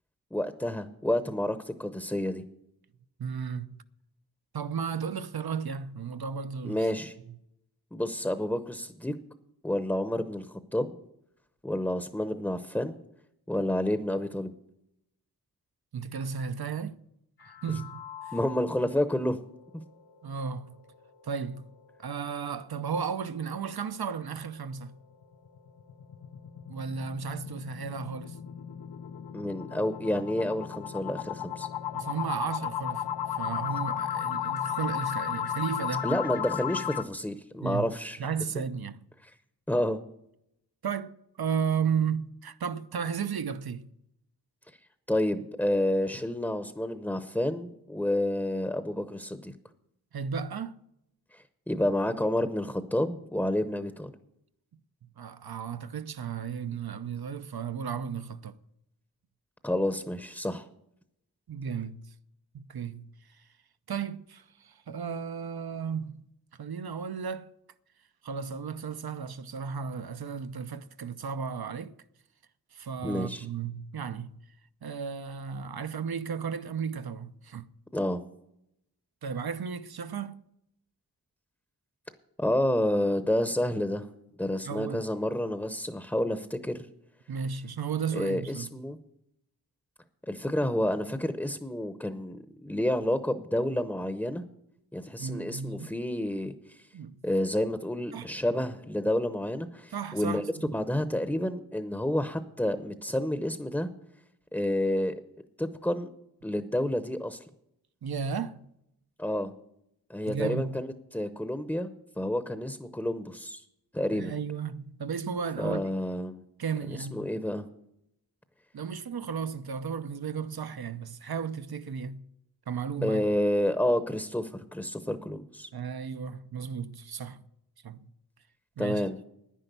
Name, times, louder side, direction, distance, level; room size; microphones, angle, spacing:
voice 1, 0.3-2.4 6.6-7.1 7.9-9.1 9.6-10.5 10.7-10.9 11.6-13.0 13.5-14.5 18.3-19.4 29.3-31.7 36.0-38.2 39.7-40.0 45.1-49.5 51.3-54.1 59.6-60.7 73.0-73.5 77.9-78.2 82.4-84.1 84.4-86.9 88.1-89.0 90.3-94.4 94.9-96.5 97.2-100.4 100.7-103.9 104.5-105.2 105.6-106.1 106.4-107.4 109.2-109.5 110.1-111.9 112.2-113.6 113.9-114.3 115.6-116.4 116.9-117.7 123.0-125.7 128.8-129.2, left 1 dB, 5° left, 0.8 m, -29 dB
voice 2, 3.2-3.8 4.5-6.9 7.3-7.4 15.9-17.0 17.4-18.3 20.2-20.8 21.2-21.7 22.0-25.0 26.7-28.4 31.9-36.2 37.6-37.9 38.2-39.0 40.8-43.9 50.1-50.8 55.2-58.5 61.5-62.0 62.5-63.1 63.9-66.2 66.6-67.5 68.2-71.9 72.7-74.4 74.8-77.7 79.2-80.4 84.6-85.0 87.3-88.8 95.2-95.9 96.9-97.2 98.1-98.3 99.9-100.7 108.0-108.7 110.3-110.8 114.1-115.8 116.6-117.3 118.7-122.2 122.7-123.2 125.7-127.4 127.8-128.1 128.8-129.1, right 6 dB, 70° right, 0.7 m, -34 dB
sound 1, 17.4-18.9 19.3-19.4 19.8-19.9 20.3-20.4 25.2-37.0, left 9 dB, 85° left, 0.7 m, -35 dB
10.0 x 9.9 x 6.8 m
wide cardioid pair, 50°, 39 cm